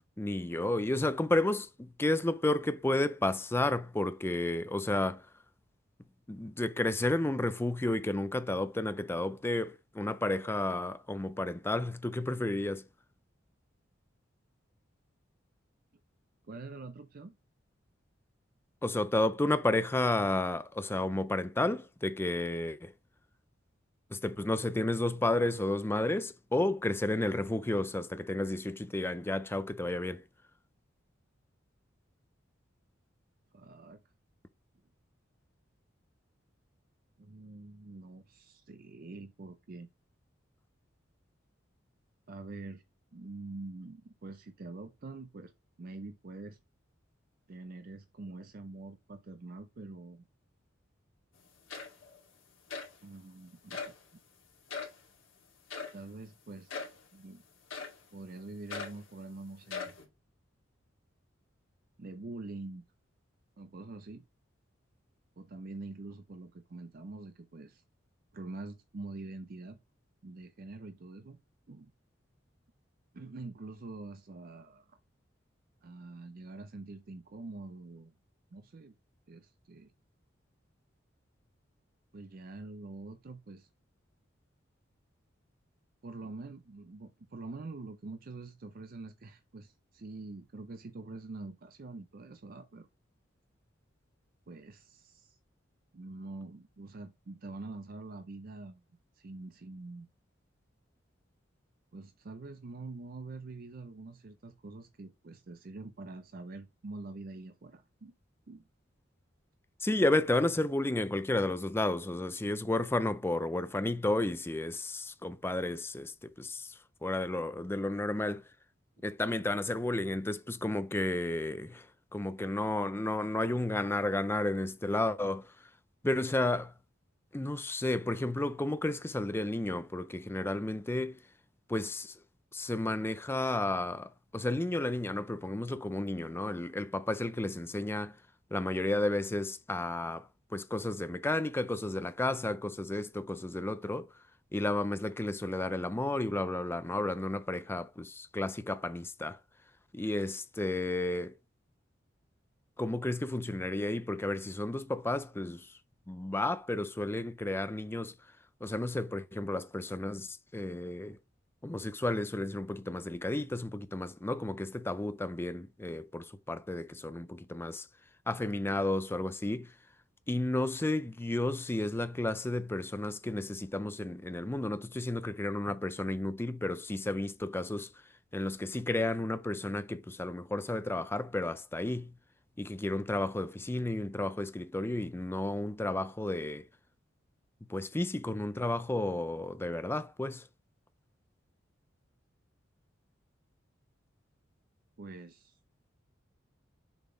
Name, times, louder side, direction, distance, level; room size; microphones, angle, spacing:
voice 1, 0.2-5.3 6.3-12.8 18.8-22.9 24.1-30.2 109.8-118.4 119.0-121.9 122.1-125.5 126.0-126.7 127.3-131.2 131.7-132.2 132.5-138.2 138.5-144.1 144.5-149.4 149.9-151.3 152.8-155.8 156.1-158.1 158.6-161.2 161.6-167.9 168.3-169.7 170.3-177.9 178.3-182.1 182.6-186.6 187.7-190.5, left 2 dB, 10° left, 0.4 m, -32 dB
voice 2, 16.5-17.4 33.5-34.0 37.2-39.9 42.3-42.8 43.1-45.5 45.8-46.6 47.5-50.2 53.0-53.8 55.9-56.8 57.1-57.4 58.1-59.9 62.0-62.8 63.6-64.2 65.4-67.8 68.3-69.8 70.2-71.4 71.7-71.9 73.1-75.0 75.8-78.1 78.5-79.0 79.3-79.9 82.1-83.7 86.0-92.9 94.5-95.4 95.9-98.8 99.1-100.1 101.9-108.1 108.5-108.7 195.0-195.6, right 3 dB, 45° right, 0.5 m, -45 dB
sound 1, 51.4-51.5 51.7-52.2 52.7-53.0 53.7-54.0 54.7-55.0 55.7-56.0 56.7-57.0 57.7-58.0 58.7-59.0 59.6-60.0, left 5 dB, 85° left, 2.3 m, -40 dB
7.0 x 3.9 x 3.6 m
head